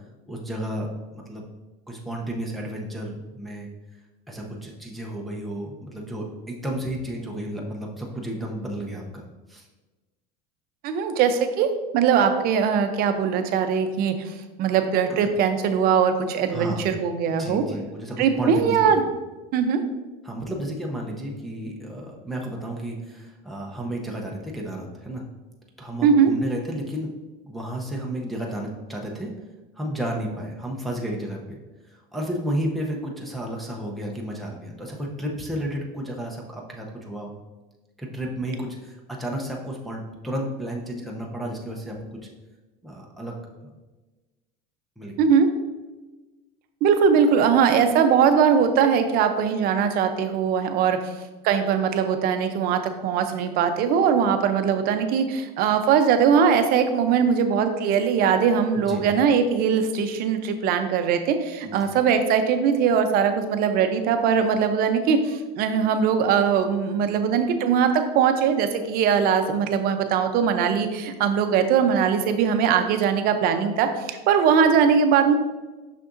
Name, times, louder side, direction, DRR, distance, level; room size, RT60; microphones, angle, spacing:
voice 1, 0.3-1.5 1.9-3.7 4.3-9.7 16.5-16.8 17.4-19.0 20.2-25.2 25.8-27.1 27.5-29.3 29.8-31.6 31.9-37.3 38.0-42.2 42.8-43.7 45.0-45.2 58.7-59.1 61.6-61.8, right 1 dB, ahead, -2 dB, 0.7 m, -32 dB
voice 2, 10.8-11.7 11.9-17.6 18.2-19.0 19.5-19.8 26.0-26.3 45.2-45.5 46.8-51.1 51.4-75.3, right 7 dB, 45° right, 7 dB, 0.6 m, -21 dB
6.3 x 5.9 x 2.6 m, 1.2 s
cardioid pair, 150°, 21 cm